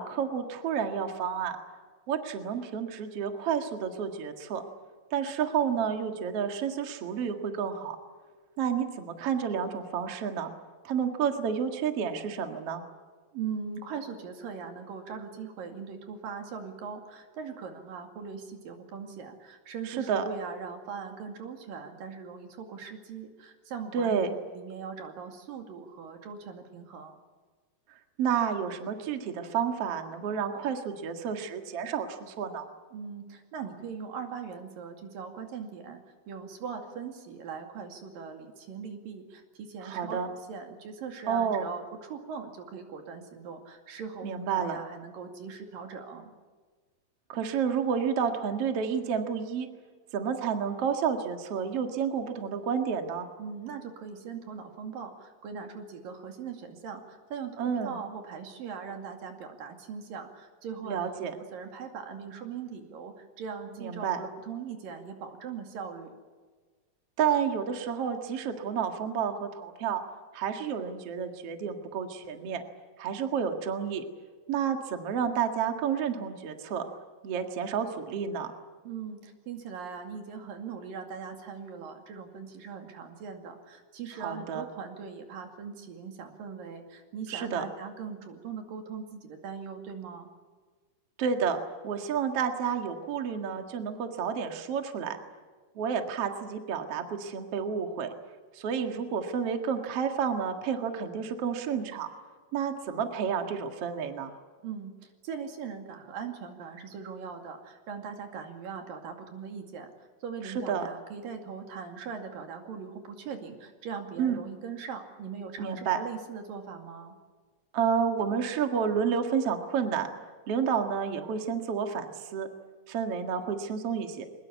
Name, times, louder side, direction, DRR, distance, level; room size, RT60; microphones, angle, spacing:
voice 1, 0.0-1.6 2.1-4.6 5.1-8.0 8.6-10.5 10.8-12.8 19.9-20.2 23.9-24.3 28.2-32.7 39.8-40.3 41.3-41.7 44.2-44.8 47.3-49.7 50.1-53.3 57.6-58.0 60.8-61.3 63.8-64.2 67.2-70.0 70.3-72.6 73.0-74.0 74.5-76.9 77.2-78.5 84.2-84.7 87.3-87.6 91.2-91.6 91.8-95.2 95.8-98.1 98.5-102.1 102.5-104.3 110.4-110.9 114.2-114.4 115.6-116.0 117.7-120.1 120.5-122.5 122.9-124.3, right 7 dB, 50° right, 5 dB, 2.6 m, -30 dB
voice 2, 13.3-24.3 24.5-27.2 32.9-36.0 36.3-46.3 53.4-66.2 78.8-90.3 104.6-117.2, right 6 dB, 80° right, 4 dB, 4.2 m, -40 dB
23.5 x 21.0 x 8.5 m, 1.5 s
omnidirectional pair, 3.9 m